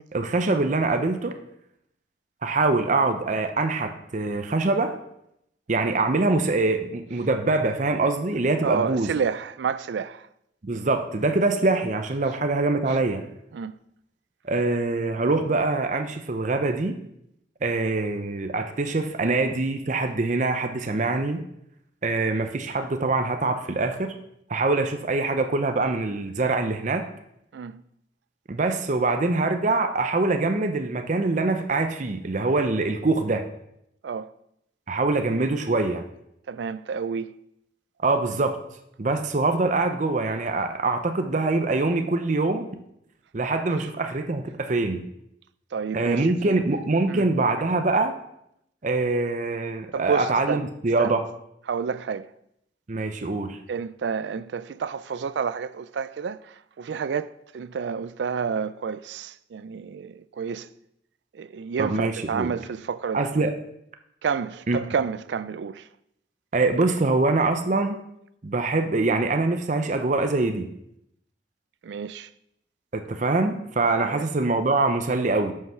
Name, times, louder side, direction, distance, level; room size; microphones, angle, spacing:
voice 1, 0.1-1.4 2.4-4.9 5.7-9.1 10.6-13.2 14.4-17.0 17.6-21.4 22.0-24.1 24.5-27.1 28.5-33.5 34.9-36.0 38.0-38.6 39.0-42.7 43.3-45.0 45.9-48.2 48.8-51.2 52.9-53.6 61.8-62.5 63.1-63.5 64.7-64.8 66.5-68.0 68.4-70.7 72.9-75.5, right 3 dB, 45° right, 0.6 m, -24 dB
voice 2, 8.6-10.3 12.9-13.0 13.5-13.7 27.5-27.8 34.0-34.3 36.5-37.3 45.7-46.6 47.1-47.3 49.9-50.6 51.0-51.1 51.7-52.3 53.7-60.7 61.3-63.3 64.2-65.9 71.8-72.3 74.0-74.3, right 6 dB, 80° right, 0.4 m, -30 dB
7.7 x 5.7 x 5.7 m
head